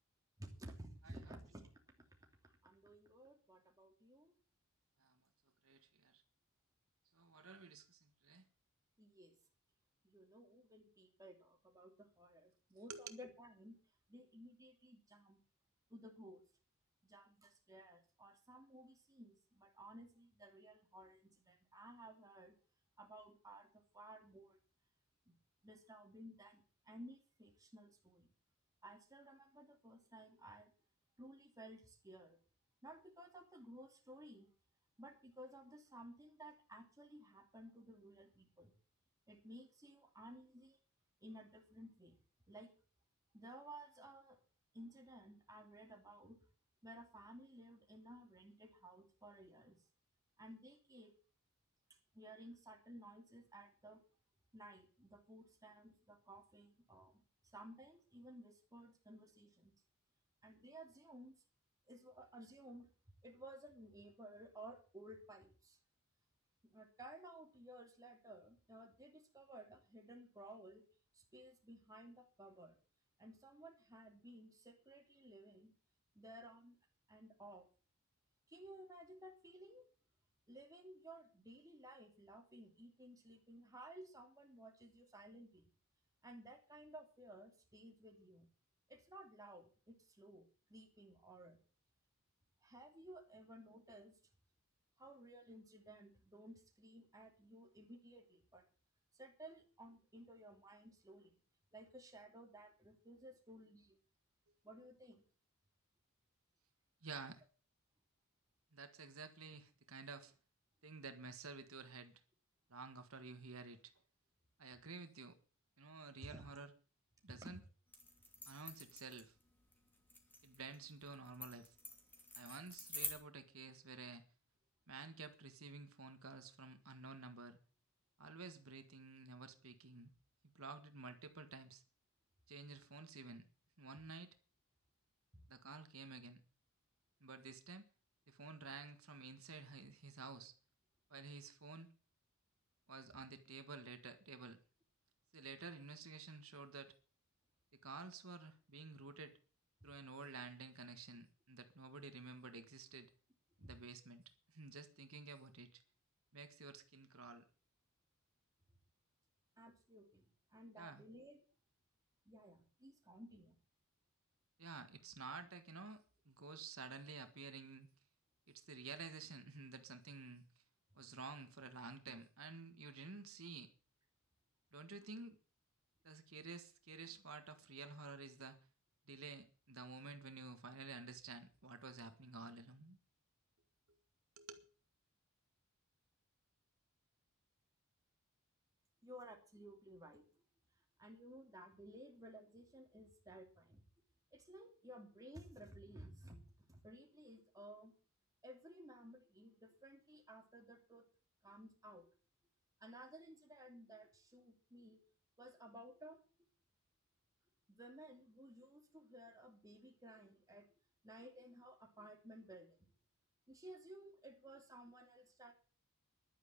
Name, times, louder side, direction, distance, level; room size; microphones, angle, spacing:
voice 1, 0.4-1.7 2.4-4.3 9.0-9.3 10.0-13.8 14.1-15.4 15.9-16.4 17.0-22.6 23.0-24.6 25.3-25.4 25.6-28.3 28.8-30.7 31.2-32.4 32.8-34.5 35.0-38.7 39.3-40.8 41.2-42.2 42.5-42.7 43.3-44.4 44.7-46.4 46.8-49.8 50.4-51.1 52.1-54.0 54.5-59.7 60.4-61.3 61.9-62.9 63.2-65.8 66.7-70.8 71.1-72.8 73.2-75.7 76.1-76.8 77.1-77.7 78.5-79.8 80.5-85.6 86.2-88.5 88.9-91.6 92.6-94.1 95.0-98.7 99.1-101.4 101.7-104.0 104.6-105.2 116.3-116.5 117.3-117.5 135.3-135.4 153.6-153.7 159.6-160.2 160.5-161.4 162.2-163.6 172.1-172.2 189.0-190.3 191.0-193.8 194.3-197.9 198.4-201.1 201.4-202.1 202.8-205.0 205.4-206.2 207.7-210.7 211.0-212.9 213.5-215.5, right 1 dB, 15° right, 2.8 m, -57 dB
voice 2, 1.0-1.3 5.0-5.2 5.6-6.2 7.1-8.5 12.9-13.0 107.0-107.4 108.7-110.4 110.8-112.2 112.7-113.9 114.6-115.3 115.8-116.7 117.2-117.6 118.5-119.3 120.4-121.8 122.4-124.2 124.9-127.6 128.2-130.1 130.4-131.8 132.5-133.5 133.8-134.3 135.5-136.4 137.2-137.9 138.3-140.5 141.1-141.9 142.9-144.6 145.3-146.9 147.8-149.3 149.8-153.1 153.6-154.2 154.5-155.8 156.3-157.4 160.8-161.0 164.6-167.9 168.5-170.4 171.0-173.7 174.7-175.4 176.0-178.6 179.1-183.0 184.4-184.7, right 4 dB, 80° right, 1.7 m, -52 dB
sound 1, 117.9-123.1, left 2 dB, 10° left, 2.6 m, -49 dB
11.5 x 9.2 x 8.6 m
head